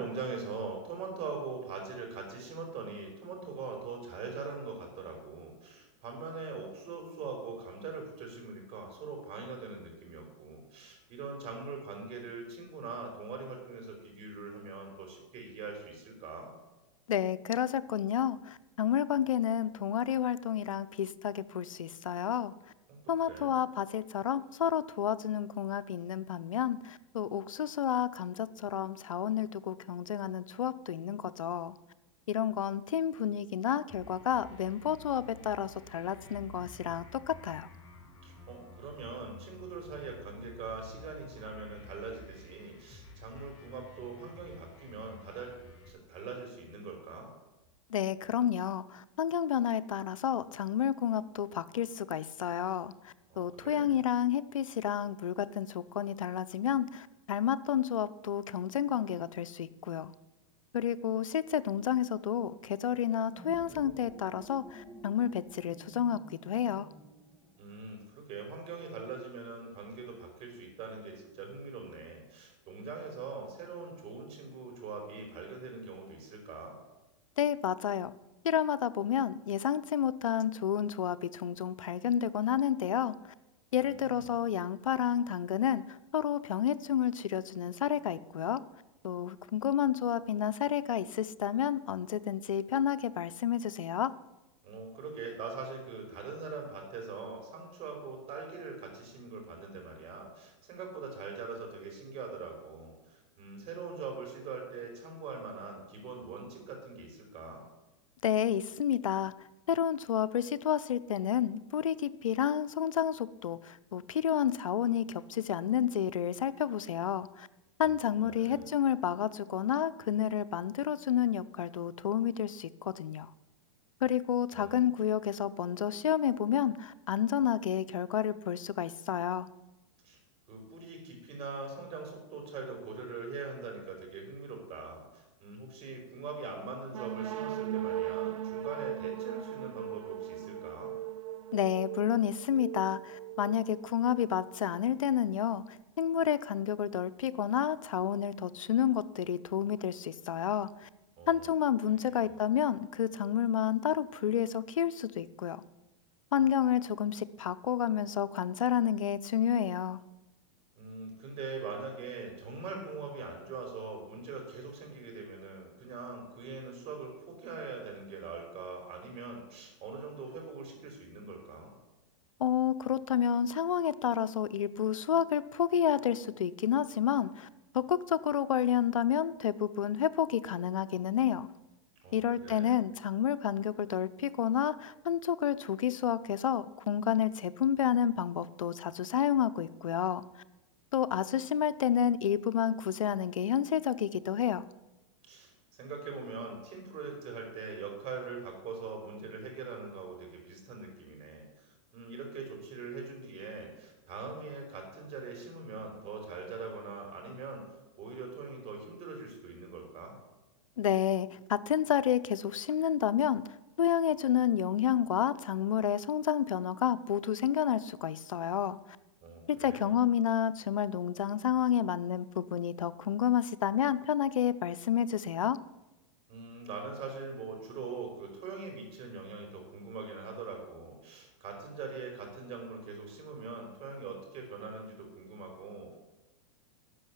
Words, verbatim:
농장에서 토마토하고 바지를 같이 심었더니 토마토가 더 잘 자라는 것 같더라고. 반면에 옥수수하고 감자를 붙여 심으니까 서로 방해가 되는 느낌이었고, 이런 작물 관계를 친구나 동아리 활동에서 비교를 하면 더 쉽게 이해할 수 있을까? 네, 그러셨군요. 작물 관계는 동아리 활동이랑 비슷하게 볼 수 있어요. 어, 그래? 토마토와 바질처럼 서로 도와주는 궁합이 있는 반면, 또 옥수수와 감자처럼 자원을 두고 경쟁하는 조합도 있는 거죠. 이런 건 팀 분위기나 결과가 멤버 조합에 따라서 달라지는 것이랑 똑같아요. 어, 그러면 친구들 사이의 관계가 시간이 지나면 달라지듯이 작물 궁합도 환경이 바뀌면 다달, 달라질 수 있는 걸까? 네, 그럼요. 환경 변화에 따라서 작물 궁합도 바뀔 수가 있어요. 또 어, 그래. 토양이랑 햇빛이랑 물 같은 조건이 달라지면 닮았던 조합도 경쟁 관계가 될 수 있고요. 그리고 실제 농장에서도 계절이나 토양 상태에 따라서 작물 배치를 조정하기도 해요. 음, 그러게. 환경이 달라지면은 관계도 바뀔 수 있다는 게 진짜 흥미롭네. 농장에서 새로운 좋은 친구 조합이 발견되는 경우도 있을까? 네, 맞아요. 실험하다 보면 예상치 못한 좋은 조합이 종종 발견되곤 하는데요. 예를 음, 들어서 양파랑 당근은 서로 병해충을 줄여주는 사례가 있고요. 또 궁금한 조합이나 사례가 있으시다면 언제든지 편하게 말씀해 주세요. 어, 그러게. 나 사실 그 다른 사람 밭에서 상추하고 딸기를 같이 심은 걸 봤는데 말이야. 생각보다 잘 자라서 되게 신기하더라고. 음, 새로운 조합을 시도할 때 참고할 만한 기본 원칙 같은 게 있을까? 네, 있습니다. 새로운 조합을 시도하실 때는 뿌리 깊이랑 성장 속도, 또 필요한 자원이 겹치지 않는지를 살펴보세요. 한 작물이 음. 해충을 막아주거나 그늘을 만들어주는 역할도 도움이 될 수 있거든요. 그리고 작은 구역에서 먼저 시험해보면 안전하게 결과를 볼 수가 있어요. 그 뿌리 깊이나 성장 속도 차이도 고려를 해야 한다니까 되게 흥미롭다. 음, 혹시 궁합이 안 맞는 조합을 심었을 때 말이야, 중간에 대체할 수 있는 방법이 혹시 있을까? 네, 물론 있습니다. 만약에 궁합이 맞지 않을 때는요, 식물의 간격을 넓히거나 자원을 더 주는 것들이 도움이 될 수 있어요. 한쪽만 어, 문제가 있다면 그 작물만 따로 분리해서 키울 수도 있고요. 환경을 조금씩 바꿔가면서 관찰하는 게 중요해요. 음, 근데 만약에 정말 궁합이 안 좋아서 문제가 계속 생기게 되면은 그냥 그 애는 수확을 포기해야 되는 게 나을까? 아니면 어느 정도 회복을 시킬 수 있는 걸까? 어, 그렇다면 상황에 따라서 일부 수확을 포기해야 될 수도 있긴 하지만 적극적으로 관리한다면 대부분 회복이 가능하기는 해요. 어, 이럴 그래. 때는 작물 간격을 넓히거나 한쪽을 조기 수확해서 공간을 재분배하는 방법도 자주 사용하고 있고요. 또 아주 심할 때는 일부만 구제하는 게 현실적이기도 해요. 생각해보면 팀 프로젝트 할 때 역할을 바꿔서 문제를 해결하는 거하고 되게 비슷한 느낌이네. 음, 이렇게 조치를 해준 뒤에 다음에 같은 자리에 심으면 더 잘 자라거나 아니면 오히려 토양이 더 힘들어질 수도 있는 걸까? 네, 같은 자리에 계속 심는다면 토양해주는 영향과 작물의 성장 변화가 모두 생겨날 수가 있어요. 어, 실제 그래. 경험이나 주말 농장 상황에 맞는 부분이 더 궁금하시다면 편하게 말씀해 주세요. 음, 나는 사실 뭐 주로 그 토양에 미치는 영향이 더 궁금하기는 하더라고. 같은 자리에 같은 작물을 계속 심으면 토양이 어떻게 변하는지도 궁금하고,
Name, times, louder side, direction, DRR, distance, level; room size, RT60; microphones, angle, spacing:
voice 1, 0.0-16.5 22.9-23.0 23.3-23.5 38.2-45.5 45.9-47.3 53.3-54.0 67.6-76.8 83.8-84.3 94.6-107.6 117.8-117.9 118.2-118.6 124.5-124.8 130.0-130.2 130.5-140.9 151.2-151.5 152.0-152.3 160.7-171.7 182.0-182.7 195.2-210.2 219.2-220.0 226.3-235.9, right 4 dB, 35° right, 3 dB, 5.1 m, -42 dB
voice 2, 17.1-22.5 23.1-31.7 32.3-37.7 47.9-60.1 60.7-66.9 77.4-78.1 78.4-83.1 83.7-85.8 86.1-88.6 89.0-94.1 108.2-109.3 109.7-117.5 117.8-123.3 124.0-129.5 141.5-145.6 146.0-150.9 151.3-155.6 156.3-160.0 172.4-177.5 177.7-181.5 182.1-190.2 190.9-194.6 210.8-213.4 213.8-218.8 219.5-225.6, left 9 dB, 90° left, 16 dB, 0.6 m, -30 dB
sound 1, 33.9-45.9, left 2 dB, 20° left, 5.0 m, -52 dB
sound 2, 63.2-67.7, right 1 dB, 10° right, 2.0 m, -52 dB
sound 3, 136.9-144.6, right 12 dB, 90° right, 0.6 m, -38 dB
13.0 x 6.4 x 9.9 m, 1.0 s
hypercardioid pair, 125°, 16 cm